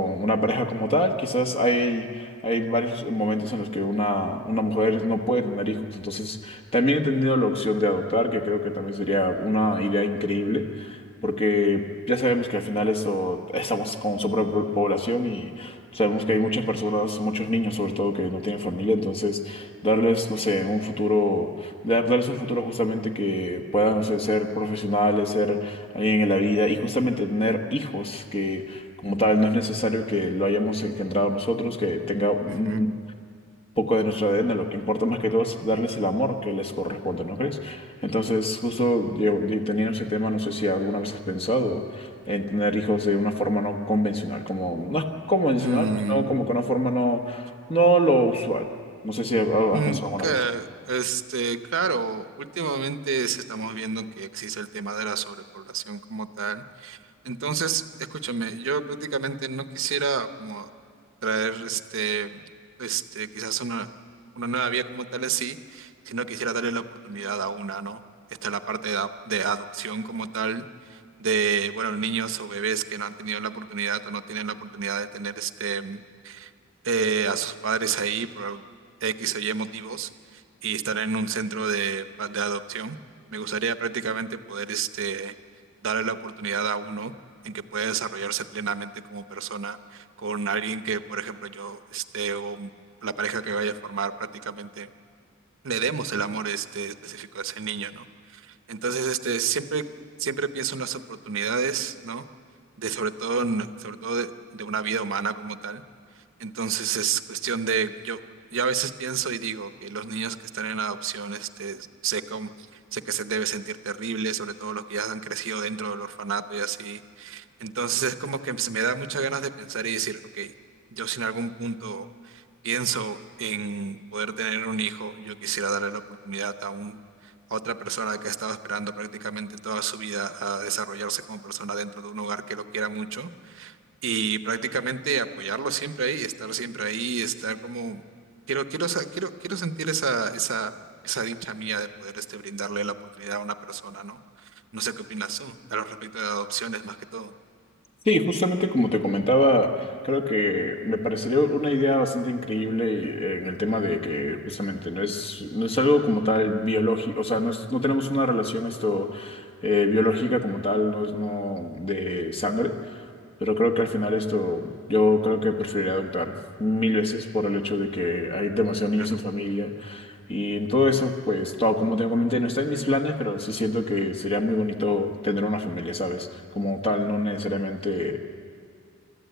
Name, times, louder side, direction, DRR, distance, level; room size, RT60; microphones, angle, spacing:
voice 1, 0.0-32.9 33.8-48.7 49.0-50.3 148.0-163.0 163.4-176.3 176.5-178.2, left 1 dB, 30° left, 4 dB, 1.3 m, -24 dB
voice 2, 32.5-32.8 45.6-46.3 49.7-57.0 57.2-57.8 58.1-60.7 61.2-62.5 62.8-63.9 64.4-68.0 68.4-76.5 76.8-78.6 79.0-83.0 83.3-85.3 85.8-87.1 87.4-92.7 93.0-94.9 95.6-99.8 100.2-102.2 102.8-105.8 106.4-108.2 108.5-112.5 112.9-120.5 120.9-127.0 127.2-133.8 134.0-138.0 138.5-140.7 141.0-147.3 169.0-169.2, right 5 dB, 65° right, 11 dB, 0.8 m, -29 dB
30.0 x 14.0 x 8.1 m, 2.2 s
head